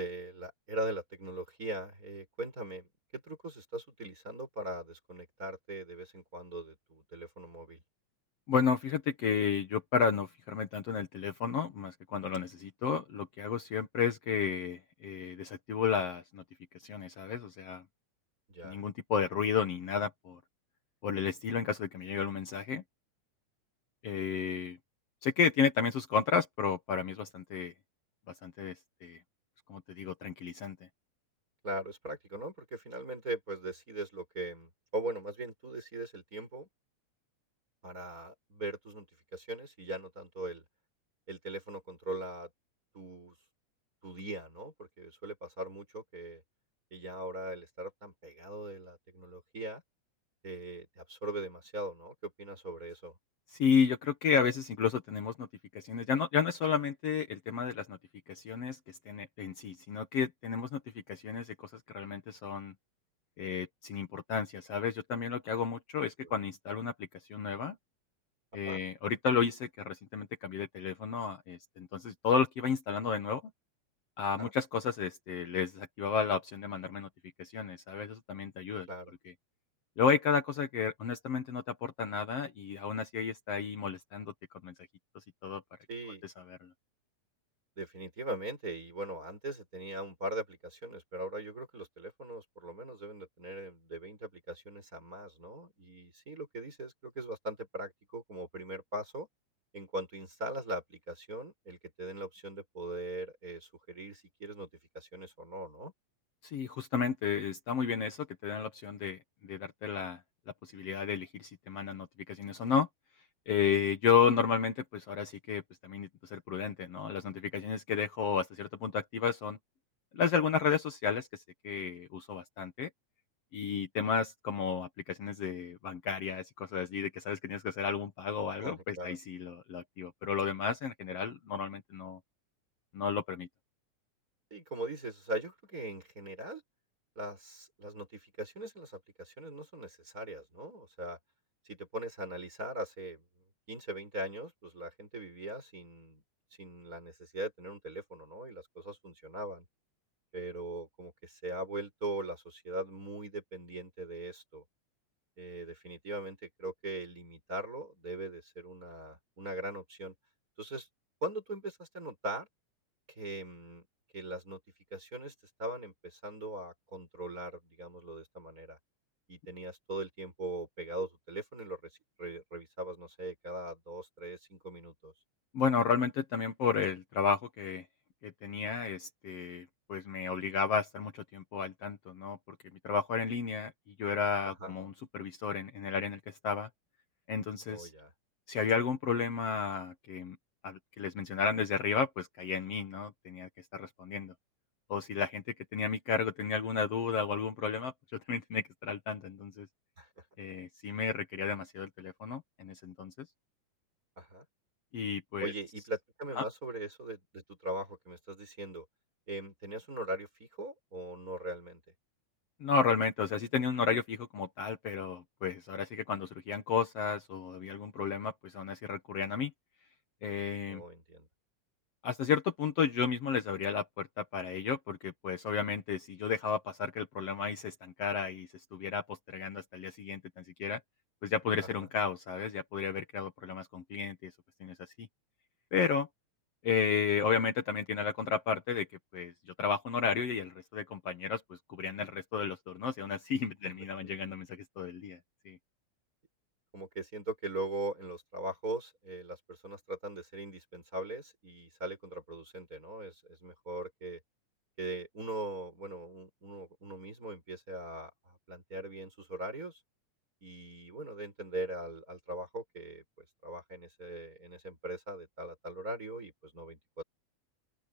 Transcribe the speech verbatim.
de la era de la tecnología. Eh, cuéntame, ¿qué trucos estás utilizando para desconectarte de vez en cuando de tu teléfono móvil? Bueno, fíjate que yo para no fijarme tanto en el teléfono, más que cuando lo necesito, lo que hago siempre es que, eh, desactivo las notificaciones, ¿sabes? O sea, Ya, ningún tipo de ruido ni nada por por el estilo en caso de que me llegue algún mensaje. Eh, Sé que tiene también sus contras, pero para mí es bastante bastante, este, pues, ¿cómo te digo? Tranquilizante. claro, es práctico, ¿no? Porque finalmente, pues decides lo que, o bueno, más bien tú decides el tiempo para ver tus notificaciones y ya no tanto el, el teléfono controla tus, tu día, ¿no? Porque suele pasar mucho que, que ya ahora el estar tan pegado de la tecnología te, te absorbe demasiado, ¿no? ¿Qué opinas sobre eso? Sí, yo creo que a veces incluso tenemos notificaciones, ya no ya no es solamente el tema de las notificaciones que estén e en sí, sino que tenemos notificaciones de cosas que realmente son, eh, sin importancia, ¿sabes? Yo también lo que hago mucho es que cuando instalo una aplicación nueva, Ajá, eh, ahorita lo hice que recientemente cambié de teléfono, este, entonces todo lo que iba instalando de nuevo, a ajá, muchas cosas, este, les desactivaba la opción de mandarme notificaciones, ¿sabes? Eso también te ayuda, claro. porque luego hay cada cosa que honestamente no te aporta nada y aún así ahí está ahí molestándote con mensajitos y todo para que Sí, voltees a verlo. definitivamente. Y bueno, antes se tenía un par de aplicaciones, pero ahora yo creo que los teléfonos por lo menos deben de tener eh, de veinte aplicaciones a más, ¿no? Y sí, lo que dices, creo que es bastante práctico como primer paso. En cuanto instalas la aplicación, el que te den la opción de poder eh, sugerir si quieres notificaciones o no, ¿no? Sí, justamente está muy bien eso, que te den la opción de de darte la la posibilidad de elegir si te mandan notificaciones o no. Eh, yo normalmente, pues, ahora sí que, pues, también intento ser prudente, ¿no? Las notificaciones que dejo hasta cierto punto activas son las de algunas redes sociales que sé que uso bastante, y temas como aplicaciones de bancarias y cosas así, de que sabes que tienes que hacer algún pago o algo, pues ahí Claro. sí lo lo activo, pero lo demás, en general, normalmente no no lo permito. Sí, como dices, o sea, yo creo que en general las, las notificaciones en las aplicaciones no son necesarias, ¿no? O sea, si te pones a analizar hace quince, veinte años, pues la gente vivía sin, sin la necesidad de tener un teléfono, ¿no? Y las cosas funcionaban, pero como que se ha vuelto la sociedad muy dependiente de esto. Eh, definitivamente creo que limitarlo debe de ser una, una gran opción. Entonces, ¿cuándo tú empezaste a notar que, mm, que las notificaciones te estaban empezando a controlar, digámoslo de esta manera, y tenías todo el tiempo pegado tu teléfono y lo reci re revisabas, no sé, cada dos tres cinco minutos? Bueno, realmente también por el trabajo que que tenía, este, pues, me obligaba a estar mucho tiempo al tanto, ¿no? Porque mi trabajo era en línea y yo era Ajá. como un supervisor en en el área en el que estaba. Oh, Entonces, ya. si había algún problema que al que les mencionaran desde arriba, pues, caía en mí, ¿no? Tenía que estar respondiendo. O si la gente que tenía a mi cargo tenía alguna duda o algún problema, pues, yo también tenía que estar al tanto. Entonces, eh, sí me requería demasiado el teléfono en ese entonces. Ajá. Y, Oye, y pues platícame ah, más sobre eso de de tu trabajo que me estás diciendo, em, ¿tenías un horario fijo o no realmente? no, realmente, o sea, sí tenía un horario fijo como tal, pero, pues, ahora sí que cuando surgían cosas o había algún problema, pues, aún así recurrían a mí. Em, Oh, entiendo. Hasta cierto punto yo mismo les abría la puerta para ello, porque, pues, obviamente, si yo dejaba pasar que el problema ahí se estancara y se estuviera postergando hasta el día siguiente tan siquiera, pues, ya podría ser un Ajá. caos, ¿sabes? Ya podría haber creado problemas con clientes o cuestiones así. Pero, eh, obviamente también tiene la contraparte de que, pues, yo trabajo en horario y el resto de compañeros, pues, cubrían el resto de los turnos y aún así me terminaban llegando mensajes todo el día, sí. Como que siento que luego en los trabajos, eh, las personas tratan de ser indispensables y sale contraproducente, ¿no? Es es mejor que que uno, bueno, un uno uno mismo empiece a a plantear bien sus horarios y, bueno, de entender al al trabajo que, pues, trabaja en ese en esa empresa de tal a tal horario y, pues, no veinticuatro.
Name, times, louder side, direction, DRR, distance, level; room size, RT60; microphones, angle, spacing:
voice 1, 0.0-7.8 18.5-18.8 31.6-36.7 37.8-39.1 39.3-40.6 41.3-42.5 42.9-43.3 44.0-46.4 46.9-49.8 50.4-53.1 66.2-66.3 68.6-68.8 74.4-74.5 78.9-79.1 85.9-86.2 87.8-99.3 99.7-104.7 104.9-105.9 128.6-129.2 134.5-136.6 137.2-141.2 141.6-143.2 143.7-146.2 146.6-149.6 150.3-154.6 155.4-160.1 160.6-160.9 161.2-162.5 163.2-163.8 164.1-164.6 164.9-165.3 165.6-168.8 169.3-171.9 172.2-175.1 184.6-184.7 187.7-188.1 200.0-200.1 204.2-204.4 205.4-208.8 209.3-211.8 220.7-221.3 231.6-231.7 243.8-244.3 246.7-254.2 254.8-259.8 260.4-263.0 263.4-267.0, right 1 dB, 25° right, 6.8 m, -40 dB
voice 2, 8.5-16.4 16.8-17.8 18.6-20.4 21.0-22.8 24.0-24.8 25.2-27.7 28.4-28.7 29.0-29.2 29.7-30.8 53.5-55.5 55.8-58.0 58.3-60.8 61.1-61.5 61.9-62.7 63.4-66.9 67.3-67.8 68.5-73.4 74.2-77.1 77.4-78.9 80.0-84.3 84.6-84.7 85.4-85.6 86.5-86.6 106.4-109.2 109.4-110.2 110.6-112.9 113.5-119.6 120.1-122.9 123.5-132.2 132.9-133.5 175.5-177.8 178.2-182.4 182.8-183.7 184.0-186.7 187.3-187.9 188.5-190.4 190.6-194.3 194.9-195.4 195.7-199.7 200.4-203.1 204.9-205.5 206.4-206.5 212.6-219.5 220.2-220.8 222.0-230.8 231.2-234.3 234.6-235.1 235.7-236.1 236.6-238.9 239.1-239.3 239.6-245.2 245.5-245.6, left 6 dB, 60° left, 2.2 m, -32 dB
open air
omnidirectional pair, 3.5 m